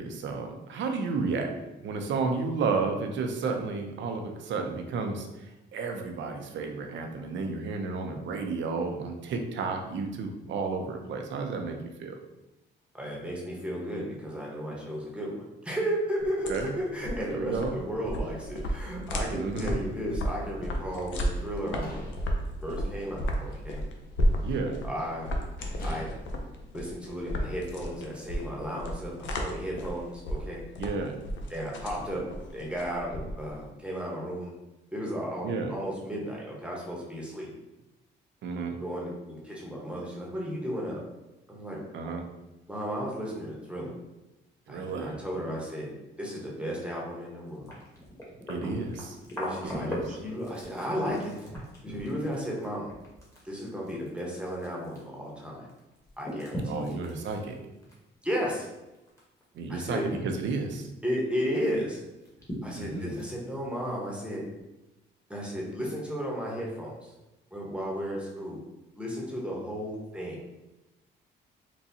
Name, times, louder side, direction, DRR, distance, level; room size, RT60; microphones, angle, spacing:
voice 1, 0.0-1.5 1.8-12.1 16.5-16.7 17.3-17.8 19.3-19.8 24.4-24.8 30.8-31.2 35.4-35.7 38.4-38.8 41.9-42.2 44.7-45.2 48.5-49.2 49.6-50.2 56.6-57.6 59.5-60.9 62.7-63.2, right 4 dB, 70° right, 4 dB, 0.6 m, -32 dB
voice 2, 12.9-22.0 22.6-23.8 24.8-25.3 25.8-26.2 26.7-30.6 31.5-32.2 32.5-34.5 34.9-37.5 38.8-41.0 41.5-41.8 42.7-43.9 44.7-45.9 46.2-47.8 49.4-51.5 51.8-52.9 53.4-55.7 56.2-57.0 58.2-58.7 59.7-60.0 61.0-62.0 62.6-64.4 65.3-67.1 67.5-68.6 69.0-70.4, equal, 5° right, -4 dB, 0.9 m, -34 dB
sound 1, 16.2-33.7, equal, 70° left, 0.5 m, -33 dB
sound 2, 21.5-23.0 23.4-23.7 24.0-24.8 25.2-25.3 25.6-27.4, left 2 dB, 50° left, 1.0 m, -41 dB
sound 3, 47.5-55.4 55.7-58.6 58.9-59.4 59.8-59.9 61.2-61.3 61.7-61.8 62.2-63.4 64.2-64.3, equal, 15° left, 1.2 m, -40 dB
4.0 x 2.3 x 2.7 m, 0.99 s
cardioid pair, 90°, 20 cm